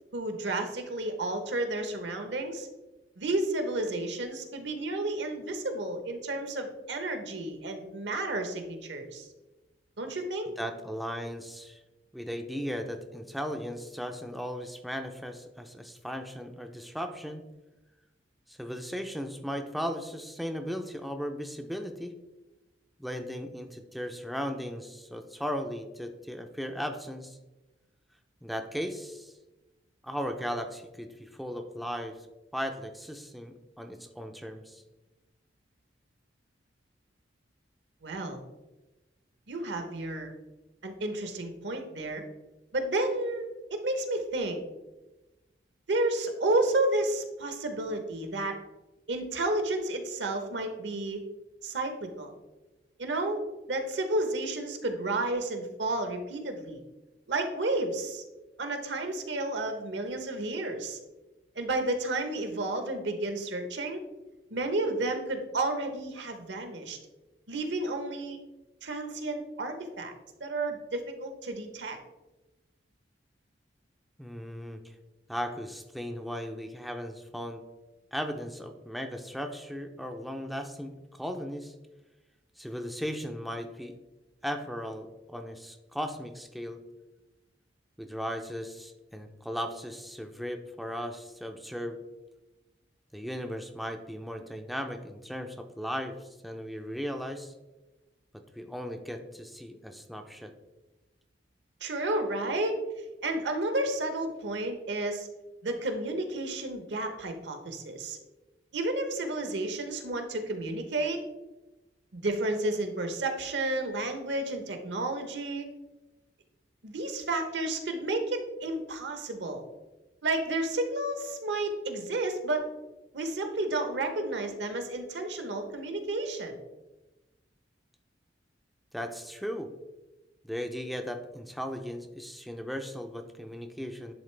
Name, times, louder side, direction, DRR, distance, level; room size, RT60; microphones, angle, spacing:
voice 1, 0.1-2.7 3.2-9.3 10.0-10.5 38.0-38.4 39.5-40.3 40.8-42.2 42.7-43.5 43.8-44.6 45.9-48.5 49.1-51.2 51.6-52.3 53.0-53.4 53.7-56.8 57.3-58.2 58.6-61.0 61.6-64.0 64.5-67.0 67.5-68.4 68.8-70.1 70.4-72.0 101.8-102.8 103.2-105.3 105.6-108.2 108.7-111.2 112.1-115.7 116.8-119.6 120.2-122.6 123.1-126.6, right 2 dB, 70° right, 6 dB, 0.9 m, -31 dB
voice 2, 10.6-11.8 12.1-17.4 18.5-22.1 23.0-27.4 28.4-29.3 30.0-32.2 32.5-34.8 74.2-74.9 75.3-77.6 78.1-81.7 82.6-83.9 84.4-86.8 88.0-92.0 93.1-97.5 98.6-100.5 128.9-129.7 130.4-134.1, equal, ahead, 4 dB, 0.4 m, -37 dB
10.5 x 3.7 x 3.2 m, 1.1 s
head